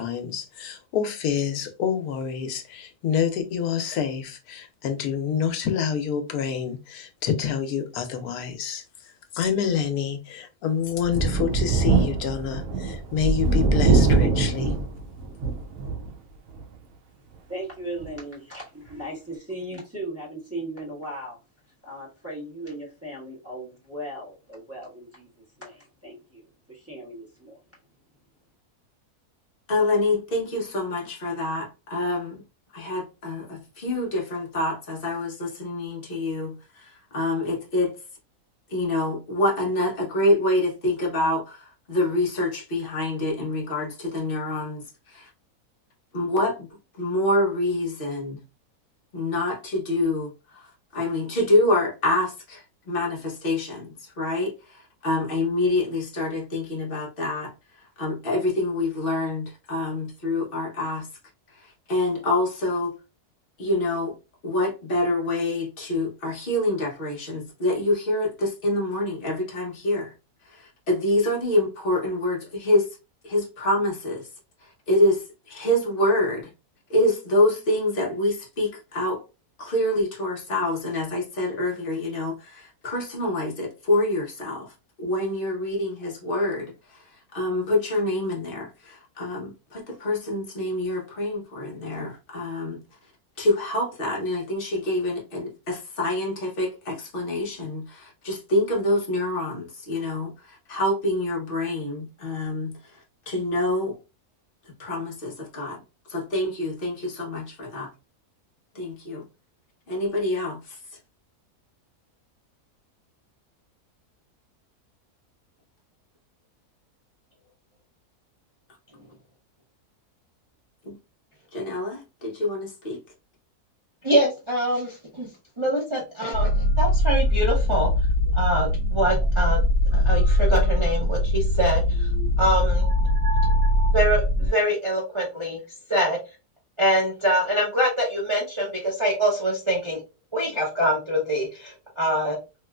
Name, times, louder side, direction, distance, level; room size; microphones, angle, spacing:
voice 1, 0.0-14.7, left 7 dB, 80° left, 1.1 m, -27 dB
Thunder, 11.0-16.1 16.6-16.7 18.0-18.1, right 3 dB, 70° right, 0.9 m, -22 dB
voice 2, 17.5-21.4 21.8-25.3 25.6-27.6, right 1 dB, 10° right, 1.3 m, -37 dB
voice 3, 29.7-32.4 32.7-38.0 38.7-45.3 46.1-48.4 49.1-61.1 61.5-63.0 63.6-64.2 64.4-70.1 70.4-72.9 73.2-74.3 74.6-76.5 76.9-79.2 79.6-92.8 93.4-104.0 104.8-105.8 106.1-107.9 108.7-109.3 109.9-110.8 120.8-121.0 121.5-123.0, left 1 dB, 45° left, 0.9 m, -26 dB
voice 4, 124.0-125.3 125.6-127.9 128.3-129.6 129.9-132.1 132.4-132.9 133.9-135.6 135.9-136.2 136.8-140.0 140.3-142.4, equal, 30° right, 0.5 m, -24 dB
sound 1, 126.3-134.5, left 1 dB, 50° right, 2.0 m, -21 dB
3.0 x 2.8 x 2.3 m
omnidirectional pair, 1.6 m